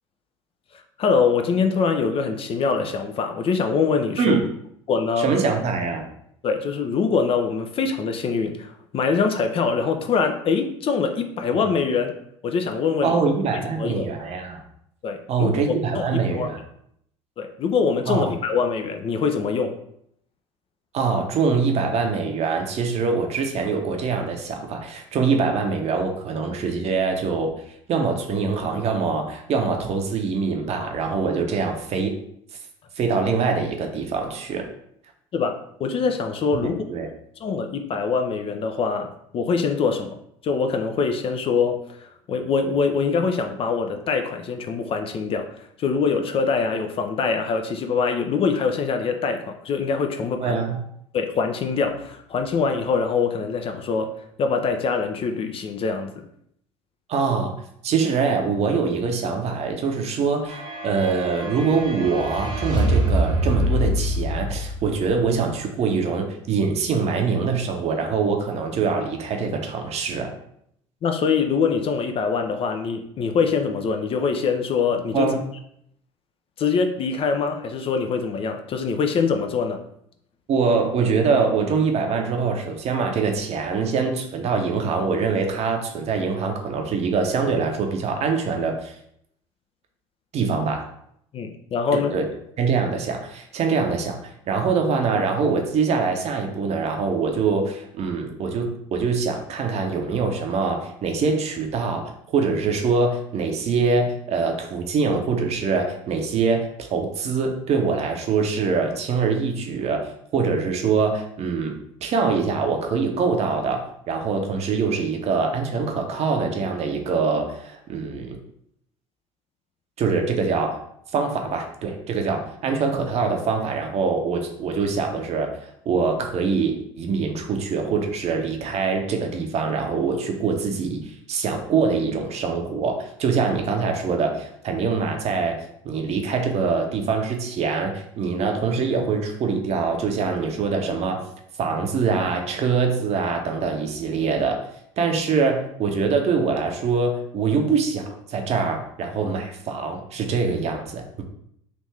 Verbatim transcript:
Hello，我今天突然有一个很奇妙的想法，我就想问问你说，如嗯，果呢，什么想法呀？对，就是如果呢，我们非常的幸运，买了张彩票，然后突然诶中了一百万美元，我就想问问你，哦，一你百万美怎么做？元呀！对，如哦，这一百果我们中了万美元，一百万美元，对，如果我们中了一百哦万美元，你会怎么用？哦，中一百万美元。其实我之前有过这样的想法，中一百万美元，我可能直接就要么存银行，要么要么投资移民吧，然后我就这样飞飞到另外的一个地方去。是吧？我就在想说，如果对对，中了一百万美元的话，我会先做什么？就我可能会先说，我我我我应该会想把我的贷款先全部还清掉。就如果有车贷啊，有房贷啊，还有七七八八，有如果还有剩下的一些贷款，就应该会全部把它对啊，对还清掉。还清完以后，然后我可能在想说，要不要带家人去旅行这样子。啊，其实哎，我有一个想法，就是说，呃，如果我挣了这个这么多的钱，我觉得我想去过一种隐姓埋名的生活，然后我可能就要离开这个城市。那所以，如果你中了一百万的话，你你会先怎么做？你就会先说，你就直嗯，直接离开吗？还是说你会怎么样？就是你会先怎么做呢？我我觉得我中一百万之后，首先嘛，这个钱先存到银行，我认为它存在银行可能是一个相对来说比较安全的地方吧。嗯，然后呢？对对，先这样的想，先这样的想，然后的话呢，然后我接下来下一步呢，然后我就，嗯，我就我就想看看有没有什么哪些渠道，或者是说哪些呃途径，或者是哪些投资对我来说是轻而易举，或者是说，嗯，跳一下我可以够到的，然后同时又是一个安全可靠的这样的一个，嗯。就是这个叫方法吧，对，这个叫安全可靠的方法。然后我我就想的是，我可以移民出去，或者是离开这个地方，然后我去过自己想过的一种生活。就像你刚才说的，肯定嘛，在你离开这个地方之前，你呢同时也会处理掉，就像你说的什么房子啊、车子啊等等一系列的。但是我觉得对我来说，我又不想在这儿然后买房，是这个样子。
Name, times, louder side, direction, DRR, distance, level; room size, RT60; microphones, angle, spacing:
voice 1, 1.0-4.4 4.9-5.3 6.4-12.1 12.4-13.2 13.8-14.1 15.0-16.5 17.4-19.8 35.3-35.5 35.8-36.8 37.4-40.2 40.4-45.5 45.8-50.6 51.1-54.1 54.4-56.1 71.0-75.3 76.6-79.8 91.3-92.1, left 5 dB, 35° left, 6 dB, 0.4 m, -24 dB
voice 2, 5.2-6.0 13.0-14.6 15.3-16.6 18.1-18.3 20.9-27.5 27.9-32.1 33.0-34.7 36.9-37.1 50.4-50.8 57.1-57.5 57.8-70.3 75.1-75.4 80.5-88.9 90.3-90.9 91.9-92.3 92.6-111.7 112.0-118.4 120.0-120.8 121.1-125.5 125.9-135.6 135.8-141.2 141.6-144.6 145.0-151.2, right 5 dB, 40° right, 3 dB, 0.7 m, -24 dB
sound 1, 60.5-65.1, equal, 80° right, 0.9 m, -24 dB
3.3 x 2.6 x 3.2 m, 0.71 s
figure-of-eight pair, 65°, 16 cm